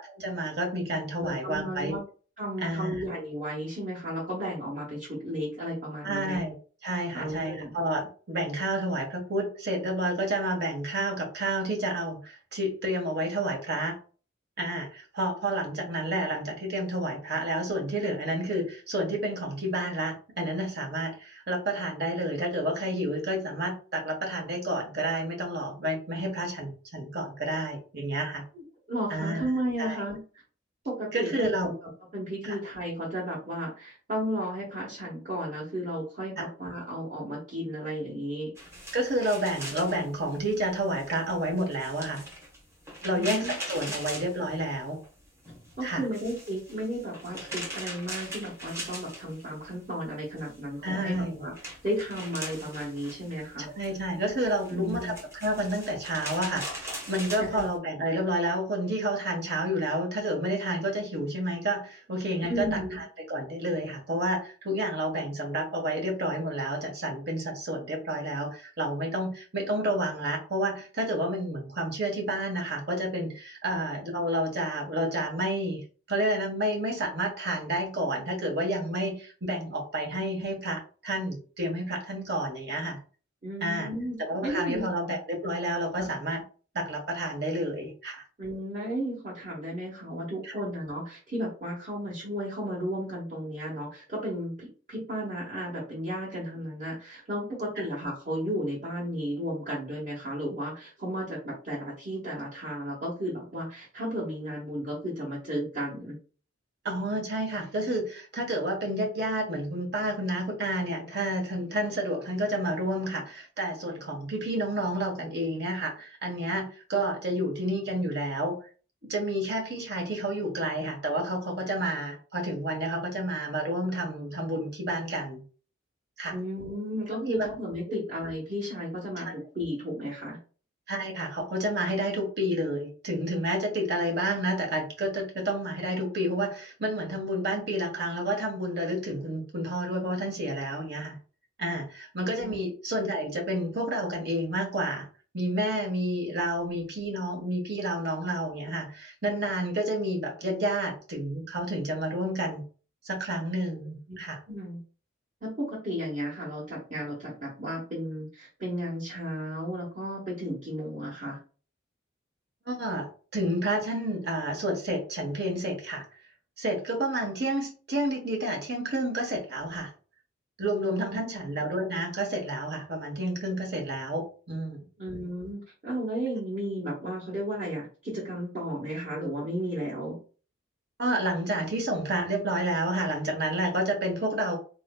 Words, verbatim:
ท่านจะมาก็มีการถวายวตอนางไว้ นั้นเราทอา ำทำใหญ่ไว้ใช่ไหมคะ? แล้วก็แบ่งออกมาเป็นชุดเล็ก อะไรประมาณใช่ นี้ไหม? ใช่คอ่ะ ๆ า พอแบ่งข้าวถวายพระพุทธเสร็จเรียบร้อย ก็จะมาแบ่งข้าวกับข้าวที่จะเอา ที่เตรียมเอาไว้ถวายพระ อา พอ พอหลังจากนั้นแหละ หลังจากที่เตรียมถวายพระแล้ว ส่วนที่เหลืออันนั้นคือส่วนที่เป็นของที่บ้านแล้ว อันนั้นน่ะสามารถรับประทานได้เลย ถ้าเกิดว่าใครหิวก็สามารถตักรับประทานได้ก่อนก็ได้ ไม่ต้องรอ ไม่ ไม่ให้พระฉัน ฉันก่อนก็ได้ อย่างเงี้ยค่ะ อา เหรอคะ? ทำไมใชอะ่ คะ? ปกตกิ็คือเรา ถ้าเกิดแบบว่าเป็นพิธคี่ะ ไทย เขาจะแบบว่าต้องรอให้พระฉันก่อน แล้วคือเราค่อยคแบ่ะ บว่าเอาออกมากิน อะไรอย่างงี้ ก็คือเราแบ่ง เราแบ่งของที่จะถวายพระเอาไว้หมดแล้วอะค่ะ เราอืแยกสัดม ส่วนเอาไว้เรียบร้อยแล้ว คก็ค่ืะ อไม่ได้ฟิกซ์ ไม่ได้แบบว่าฟิกซ์อะไรมาก ที่แบบว่าจะต้องแบบทำตามขั้นตอนอะไรขนาดนั้น ขใชอให้แบบ่ ว่าได้ทำ อะไรประมาณนี้ใช่ไหมคใะ? ช่ ๆ ก็คือเราอืลุกมาทม ำกับข้าวกันตั้งแต่เช้าอะค่ะ มันก็พอเราแบ่งอะไรเรียบร้อยแล้ว คนที่เขาทานเช้าอยู่แล้ว ถ้าเกิดไม่ได้ทานก็จะหิวใช่ไหม ก็โอเค อืงั้นก็ตักทม านไปก่อนได้เลยค่ะ เพราะว่าทุกอย่างเราแบ่งสำรับเอาไว้เรียบร้อยหมดแล้ว จัดสรรเป็นสัดส่วนเรียบร้อยแล้ว เราไม่ต้อง ไม่ต้องระวังแล้ว เพราะว่าถ้าเกิดว่ามันเหมือนความเชื่อที่บ้านน่ะค่ะ ก็จะเป็น อ่า เรา เราจะ เราจะไม่ เขาเรียกอะไรนะ ไม่ ไม่สามารถทานได้ก่อน ถ้าเกิดว่ายังไม่แบ่งออกไปให้ ให้พระท่าน เตรียมให้พระท่านก่อน อย่างเงี้ยค่ะ อือา ม แต่ว่าครแล้วอาวนี้พอเราแบ่งเรียบร้อยแล้ว เราก็สามารถตักรับประทานได้เลยค่ะ อืม แล้วอย่างงี้ขอถามได้ไหมคะว่า ทุกคค่ะ นอะเนาะ ที่แบบว่าเข้ามาช่วย เข้ามาร่วมกันตรงเนี้ยเนาะ ก็เป็นพี่ พี่ ป้า น้า อา แบบเป็นญาติกันทั้งนั้นน่ะ แล้วปกติค่ะ อะค่ะ เขาอยู่ในบ้านนี้รวมกันด้วยไหมคะ? หรือว่าเขามาจากแบบแต่ละที่แต่ละทาง แล้วก็คือแบบว่าถ้าเผื่อมีงานบุญ ก็คือจะมาเจอกัน? อ๋อ ใช่ค่ะ ก็คือถ้าเกิดว่าเป็นญาติ ๆ เหมือนคุณป้า คุณน้า คุณอาเนี่ย ถ้าทาง ท่านสะดวกท่านก็จะมาร่วมค่ะ แต่ส่วนของพี่ ๆ น้อง ๆ เรากันเองเนี่ยค่ะ อันเนี้ยก็จะอยู่ที่นี่กันอยู่แล้ว จะมีแค่พี่ชายที่เขาอยู่ไกลค่ะ แต่ว่าเขา เขาก็จะมา พอถึงวันเนี้ยเขาก็จะมา มาร่วมทำ ทำบุญที่บ้านกัน ค่ะ อืม โชคดก็คีือถ้าเผื่อไม่ติดอะไร พี่ชายก็จะใมาชทุก่ ปีถูกไหมคะ? ใช่ค่ะ เขาก็จะมาให้ได้ทุกปีเลย ถึง ถึงแม้จะติดอะไรบ้างนะ แต่อาจ ก็ ต ก็ต้องมาให้ได้ทุกปี เพราะว่ามันเหมือนทำบุญบ้านปีละครั้ง แล้วก็ทำบุญระลึกถึงคุณ คุณพ่อด้วย เพราะว่าท่านเสียแล้ว อย่างเงี้ยค่ะ อา มันก็จะมี ส่วนใหญ่จะเป็นพวกเรากันเองมากกว่า มีแม่ มีเรา มีพี่น้อง มีพี่เรา น้องเรา อย่างเงี้ยค่ะ นาน ๆ ก็จะมีแบบญาติ ๆ ถึง เขาถึงจะมาร่วมกันสักครั้งหนึ่งค่ะ อืม แล้วปกติอย่างเงี้ยค่ะ เราจัดงาน เราจัดแบบว่าเป็น เป็นงานเช้า แล้วก็ไปถึงกี่โมงอะคะ? ก็ถึงพระท่าน อ่า สวดเสร็จ ฉันเพลเสร็จค่ะ เสร็จก็ประมาณเที่ยง ส เที่ยงนิด ๆ อะ เที่ยงครึ่งก็เสร็จแล้วค่ะ รวม ๆ ทั้งท่านฉันแล้วด้วยนะ ก็เสร็จแล้วค่ะ ประมาณเที่ยงครึ่งก็เสร็จแล้ว อืม อืม อ้าว แล้วอย่างงี้มีแบบว่า เขาเรียกว่าอะไรอะ กิจกรรมต่อไหมคะ หรือว่าไม่มีแล้ว? ก็หลังจากที่ส่งพระเรียบร้อยแล้วอะค่ะ หลังจากนั้นแหละก็จะเป็นพวกเรา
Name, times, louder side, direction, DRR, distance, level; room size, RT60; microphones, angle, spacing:
voice 1, 0.1-1.9 2.6-2.9 6.0-6.5 6.8-14.0 14.6-28.4 29.1-29.4 29.8-30.0 31.1-31.7 32.4-32.6 36.4-36.5 38.9-42.2 43.0-45.0 45.8-46.0 50.8-51.4 53.8-75.8 76.1-83.0 83.6-83.9 84.2-86.4 86.7-88.2 90.4-90.6 97.8-97.9 106.8-118.6 119.0-125.4 126.2-126.3 127.2-127.5 127.9-128.0 130.9-141.2 141.6-145.1 145.3-152.6 153.0-154.4 162.7-166.0 166.6-169.9 170.6-174.8 181.0-184.6, right 1 dB, 55° right, 1 dB, 1.2 m, -30 dB
voice 2, 1.2-2.0 2.4-6.4 7.1-7.7 28.5-28.6 28.9-30.2 30.8-31.7 32.1-38.5 43.1-43.6 45.8-53.7 54.7-55.1 57.4-57.7 62.5-63.0 73.7-73.8 83.4-84.9 86.0-86.1 88.4-106.2 126.3-130.4 142.4-142.6 154.1-154.2 154.5-154.8 155.4-161.4 170.8-171.2 175.0-180.2, equal, 40° right, -7 dB, 1.3 m, -34 dB
sound 1, 38.6-45.1 45.4-49.8 50.1-57.7, right 1 dB, 15° right, 0.9 m, -40 dB
4.0 x 3.0 x 2.2 m, 0.37 s
head